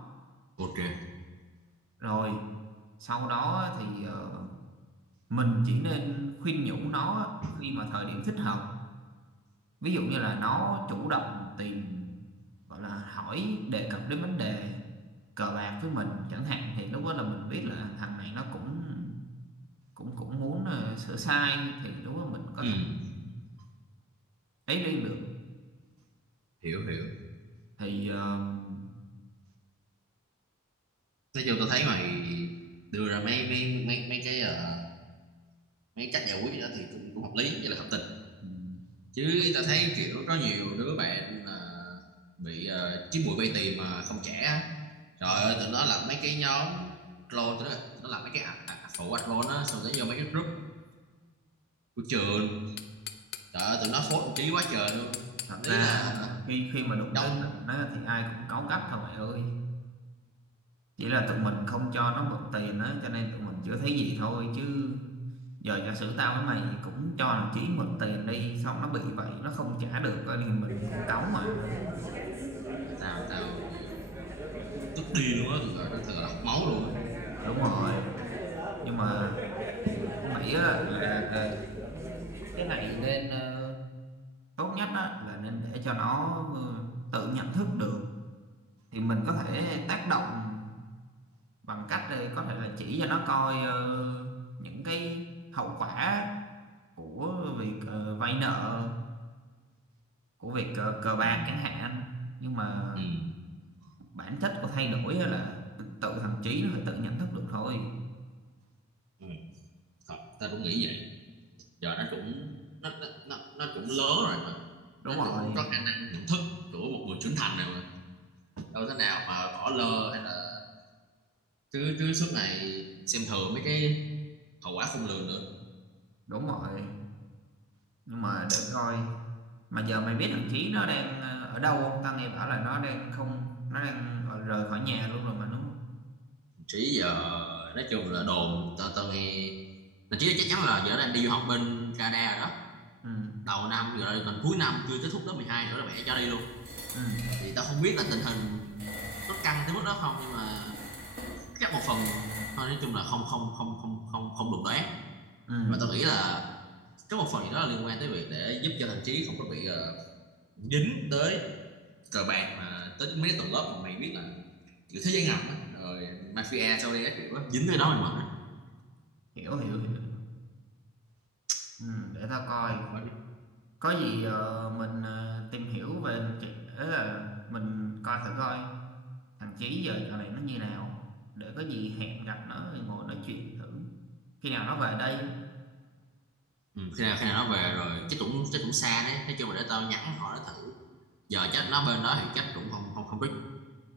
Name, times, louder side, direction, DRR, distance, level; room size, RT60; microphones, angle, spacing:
voice 1, 0.6-1.0 7.4-7.5 22.6-23.0 26.6-27.1 31.3-32.5 32.9-34.8 36.0-38.1 39.1-42.0 42.4-44.7 45.2-47.0 47.3-50.5 52.0-52.8 53.5-55.3 55.6-56.3 57.1-57.5 58.7-58.9 72.7-74.0 75.0-76.9 101.2-101.5 102.9-103.3 109.2-109.4 110.1-111.0 111.8-114.6 115.0-117.8 118.6-120.6 121.7-124.0 124.6-125.5 128.5-128.7 136.7-139.5 140.1-142.5 143.4-146.4 147.4-149.0 149.3-150.7 151.5-154.9 155.7-156.4 157.1-159.9 160.6-161.4 162.1-164.4 164.9-168.2 171.5-171.7 172.9-173.1 186.7-190.7 191.3-193.3, right 4 dB, 90° right, 6 dB, 0.8 m, -31 dB
voice 2, 2.0-2.4 3.0-4.5 5.3-7.3 7.6-8.6 9.8-12.2 12.7-14.8 15.4-19.2 20.0-22.7 23.1-23.3 24.7-25.2 27.8-28.9 38.4-38.8 39.7-39.8 45.3-45.4 55.5-59.5 61.0-65.0 65.6-71.8 77.4-78.1 78.8-79.4 80.2-81.5 82.6-83.8 84.6-88.0 88.9-90.7 91.7-94.3 94.6-95.2 95.5-96.3 97.0-99.0 100.4-102.1 102.4-103.1 104.1-107.9 115.0-115.6 126.3-127.0 128.1-129.1 129.7-135.8 143.0-143.4 146.9-147.3 155.5-155.8 169.4-170.1 171.8-172.9 173.8-178.7 179.4-181.0 181.4-183.9 184.4-185.3, right 2 dB, 65° right, 6 dB, 0.8 m, -32 dB
sound 1, 48.7-50.5 52.6-56.2, left 10 dB, 50° left, 0.6 m, -40 dB
sound 2, 70.7-83.1, right 1 dB, 15° right, 0.6 m, -38 dB
sound 3, 145.9-152.9, equal, 45° right, 1.7 m, -41 dB
8.6 x 7.1 x 5.1 m, 1.4 s
head